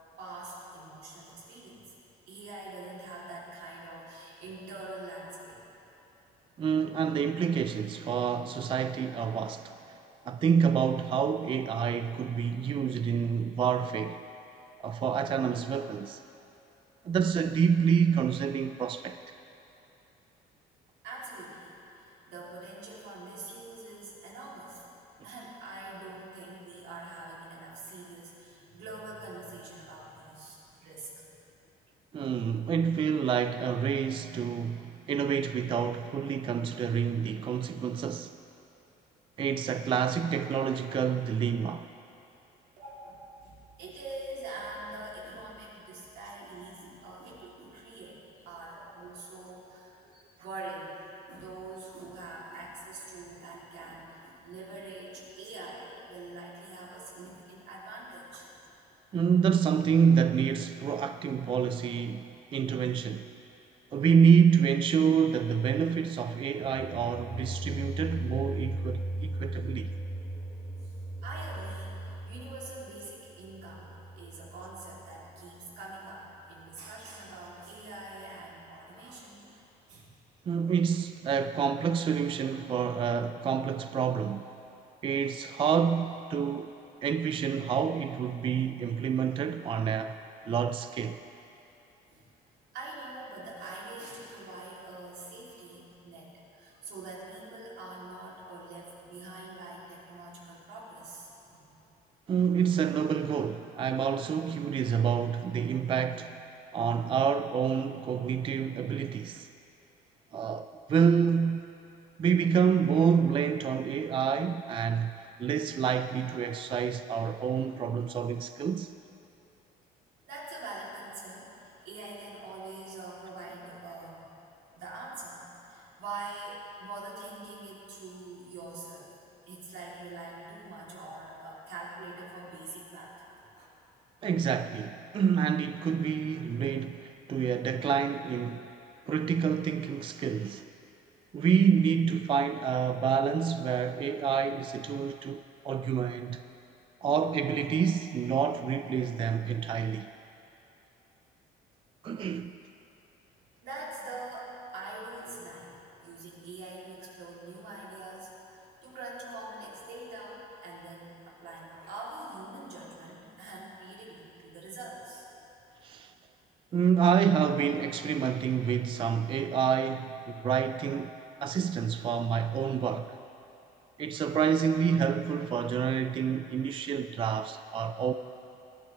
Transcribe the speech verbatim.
past emotional experience. A I doesn't have that kind of internal landscape. Mm, and the implications for society are vast. Uh, think about how A I could be used in warfare uh, for autonomous weapons. That's a deeply concerning prospect. Absolutely. The potential for misuse is enormous. And I don't think we are having enough serious global conversation about those risks. Mm, it feels like a race to innovate without fully considering the consequences. It's a classic technological dilemma. It is, and the economic disparities uh, it will create are also worrying. Those who have access to and can leverage A I will likely have a significant advantage. Mm, that's something that needs proactive policy intervention. We need to ensure that the benefits of A I are distributed more equal, equitably. I agree, universal basic income is a concept that keeps coming up in discussion about A I and automation. Mm, it's a complex solution for a complex problem. It's hard to envision how it would be implemented on a large scale. I know, but the idea is to provide a safety net so that people are not uh, left behind by technological progress. Mm, it's a noble goal. I'm also curious about the impact on our own cognitive abilities. Uh, will we become more reliant on A I and less likely to exercise our own problem solving skills? That's a valid concern. A I can always uh, provide uh, the answer. Why bother thinking it through yourself? It's like relying too much on a calculator for basic math. Exactly. And it could be related to a decline in critical thinking skills. We need to find a balance where A I is a tool to augment our abilities, not replace them entirely. That's the ideal scenario, using A I to explore new ideas, to crunch complex data, and then applying our human judgment and creativity to the results. Mm, I have been experimenting with some A I writing assistants for my own work. It's surprisingly helpful for generating initial drafts or outline.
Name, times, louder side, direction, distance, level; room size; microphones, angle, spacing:
voice 1, 0.2-1.9 2.3-5.6 21.0-24.8 25.2-31.3 42.8-58.6 70.8-70.9 71.2-79.6 79.9-80.1 92.1-92.2 92.7-101.3 101.6-101.8 120.2-124.3 124.8-129.1 129.5-133.3 133.5-133.7 153.6-165.3, right 2 dB, 85° right, 3.3 m, -44 dB
voice 2, 6.6-10.0 10.2-14.2 14.8-16.2 17.0-19.3 32.1-38.3 39.4-41.9 59.1-63.3 63.9-69.9 80.5-84.5 85.0-86.7 87.0-90.1 90.5-91.2 102.3-106.4 106.7-109.5 110.3-111.7 112.2-118.9 134.2-138.7 139.1-140.7 141.3-146.4 147.0-150.1 152.0-152.6 165.8-166.1 166.7-171.1 171.4-173.2 174.0-178.1, right 7 dB, 30° right, 0.3 m, -28 dB
sound 1, 66.6-75.4, right 2 dB, 10° right, 2.0 m, -37 dB
19.0 x 11.5 x 3.4 m
cardioid pair, 110°, 17 cm